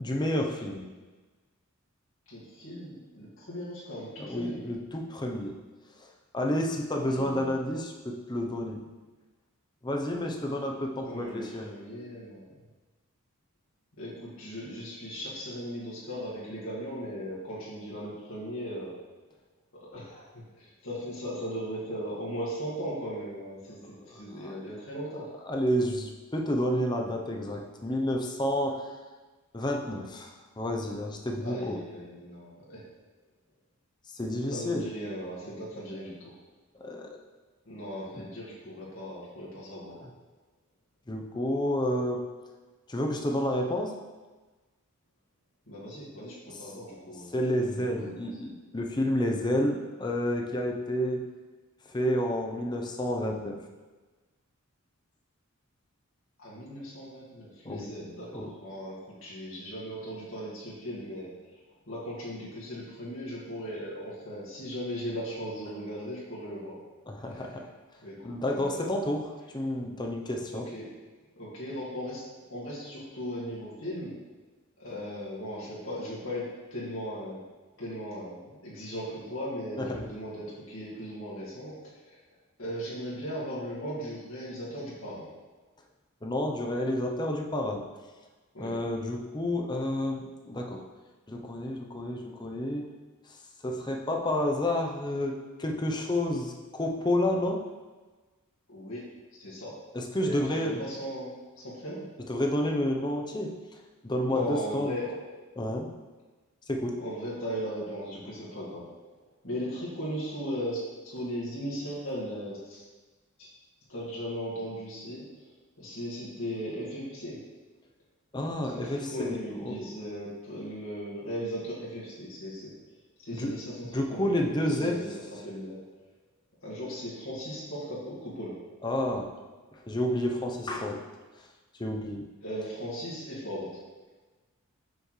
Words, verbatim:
Du meilleur film. Quel film? Le premier Oscar, le tout Ah oui, premier. le tout premier. Allez, si tu as besoin d'un indice, je peux te le donner. Vas-y, mais je te donne un peu de temps pour Oui, le réfléchir. premier. euh, ben écoute, je, je suis chaque cérémonie d'Oscar avec les gagnants, mais quand tu me diras le premier, euh, ça fait ça, ça devrait faire au moins cent ans quand même, hein. C'est c'est très- il y a il y a très longtemps. Allez, je peux te donner la date exacte. mille neuf cent vingt-neuf. Vas-y, là, je t'aide beaucoup. Aïe, aïe, non. Eh, C'est ça me dit difficile. rien, là. Cette date, ça me dit rien du tout. Non, à vrai dire, je pourrais pas, je pourrais pas savoir. Du coup, euh, tu veux que je te donne la réponse? Bah vas-y, vas-y, je peux savoir du coup. C'est euh, Les Ailes. Il- Le film Les Ailes, euh, qui a été fait en mille neuf cent vingt-neuf. À mille neuf cent vingt-neuf, Les Oui. Ailes, d'accord. Oh. Bon, écoute, j'ai j'ai jamais entendu parler de ce film, mais là, quand tu me dis que c'est le premier, je pourrais, enfin, si jamais j'ai la chance de le regarder, je pourrais le voir. Mais écoute, D'accord, c'est euh, ton tour. Tu me donnes une question. ok, ok, donc on reste, on reste surtout au niveau film. Euh, bon, je vais pas, je vais pas être tellement, euh, tellement euh, exigeant que toi, mais je vais te demander un truc qui est plus ou moins récent. Euh, j'aimerais bien avoir le nom du réalisateur du Parrain. Le nom du réalisateur du parrain. Oui. Euh, du coup, euh, d'accord. Je connais, je connais, je connais. Ce serait pas par hasard euh, quelque chose Coppola, non? Oui, c'est ça. Est-ce que je Et tu devrais, connais pas son, son prénom? je devrais donner le nom entier? Donne-moi deux Non, en secondes. vrai, Ouais, je t'écoute. en vrai, t'as eu la réponse, du coup, c'est pas grave. Mais elle est très connue sous, euh, sous les initiales, euh, si t'as jamais entendu, c'est, c'est- c'était F F C. Ah, C'est très connu, R F C. ils disent Ok. euh, le réalisateur F F C. C'est, c'est, c'est, Du, c'est- ça du s'écrit coup, comment? les deux C'est, ça F. s'appelle. euh, Un genre, c'est Francis Ford Capo- Coppola. Ah, j'ai oublié Francis Ford. J'ai oublié. Euh, Francis et Ford.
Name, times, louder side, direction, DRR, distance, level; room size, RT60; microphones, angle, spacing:
voice 1, 0.0-0.9 4.2-5.5 6.3-8.8 9.8-11.7 24.4-24.5 25.5-28.9 29.5-31.8 34.1-34.8 36.8-37.2 41.1-42.2 42.9-44.0 47.3-51.2 51.9-53.6 57.6-57.9 58.3-58.5 67.1-67.7 68.2-70.7 79.8-80.0 86.2-87.8 88.6-90.9 91.3-92.9 93.6-97.7 99.9-100.8 102.3-103.5 104.0-104.9 105.6-105.9 106.7-107.0 118.3-119.9 123.3-123.6 123.9-125.0 128.8-129.3 129.9-131.0 131.8-132.3, left 1 dB, 20° left, 2 dB, 0.6 m, -30 dB
voice 2, 2.3-4.6 7.0-7.6 11.0-12.6 14.0-18.9 19.9-23.8 24.0-25.3 31.4-33.0 34.5-36.4 37.7-40.0 45.7-48.1 56.4-61.3 61.9-66.8 67.3-67.5 68.0-68.9 70.5-70.9 71.4-74.2 74.8-77.4 77.8-81.8 82.0-82.2 82.6-85.3 88.5-88.8 98.7-99.0 99.4-99.8 100.2-102.1 104.3-105.1 107.0-109.2 109.4-112.8 113.9-115.2 115.8-117.4 118.8-122.7 123.2-125.8 126.6-128.6 132.4-133.8, equal, 60° left, -7 dB, 2.0 m, -37 dB
6.9 x 6.5 x 3.2 m, 1.3 s
head